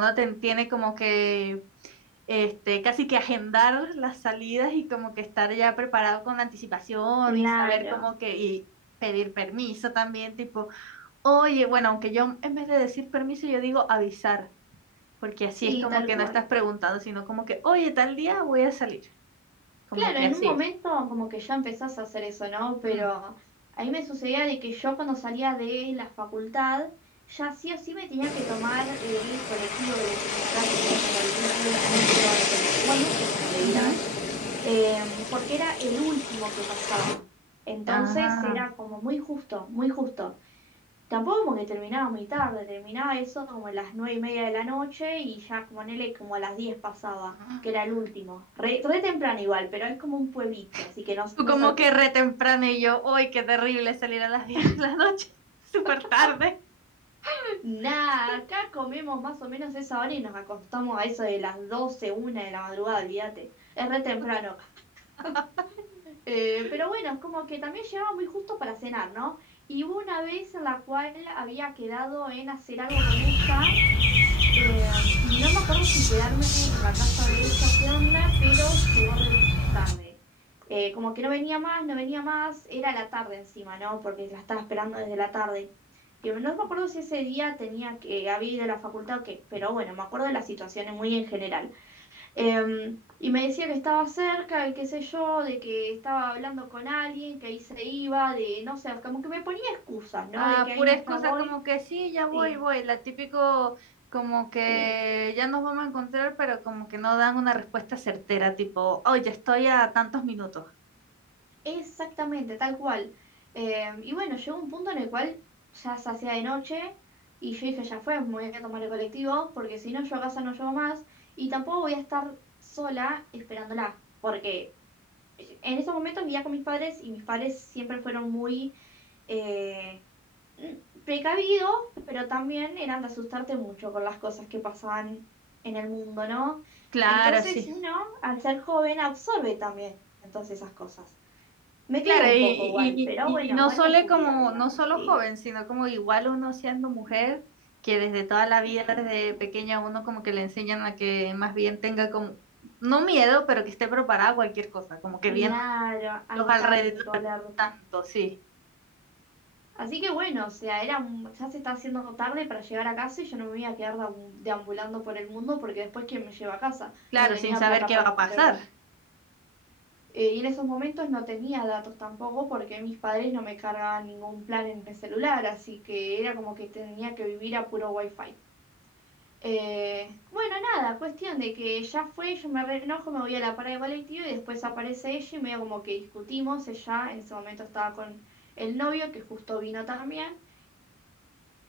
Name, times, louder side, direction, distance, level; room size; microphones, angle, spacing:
voice 1, 0.0-1.6 2.3-8.6 9.0-14.4 15.2-19.0 19.9-20.5 21.0-21.1 22.9-23.1 33.6-34.0 37.9-38.6 47.4-47.6 50.7-50.8 51.4-55.1 55.7-56.5 58.3-58.4 66.6-66.8 100.4-103.7 104.1-110.6 136.9-137.6 142.1-147.4 147.8-152.3 152.8-155.5 156.4-156.9 157.6-158.3 167.1-168.6, right 6 dB, 85° right, 0.4 m, -25 dB
voice 2, 7.3-8.1 15.5-16.4 19.9-23.3 23.8-26.9 27.3-34.0 34.6-37.2 37.7-40.3 41.1-47.3 47.6-51.7 54.5-54.7 56.2-56.3 57.2-63.5 63.8-64.7 65.2-65.3 66.1-69.3 69.7-73.7 74.6-79.3 79.7-80.1 80.7-85.7 86.2-92.9 93.2-101.5 102.3-102.6 104.7-104.9 111.6-113.1 113.5-115.3 115.7-116.9 117.4-121.0 121.4-122.3 122.7-123.9 124.2-124.6 125.4-129.0 129.3-130.0 130.6-130.8 131.1-135.2 135.6-136.8 137.1-139.9 140.2-141.1 141.9-144.6 144.9-145.1 147.1-147.2 148.7-149.0 155.3-157.7 159.7-166.9 167.2-168.6 170.1-178.3 179.4-188.2 188.6-190.4, right 1 dB, 15° right, 0.7 m, -31 dB
sound 1, 28.2-37.1, left 4 dB, 40° left, 0.4 m, -28 dB
sound 2, 72.9-79.9, left 1 dB, 55° left, 0.9 m, -21 dB
2.6 x 2.1 x 2.2 m
head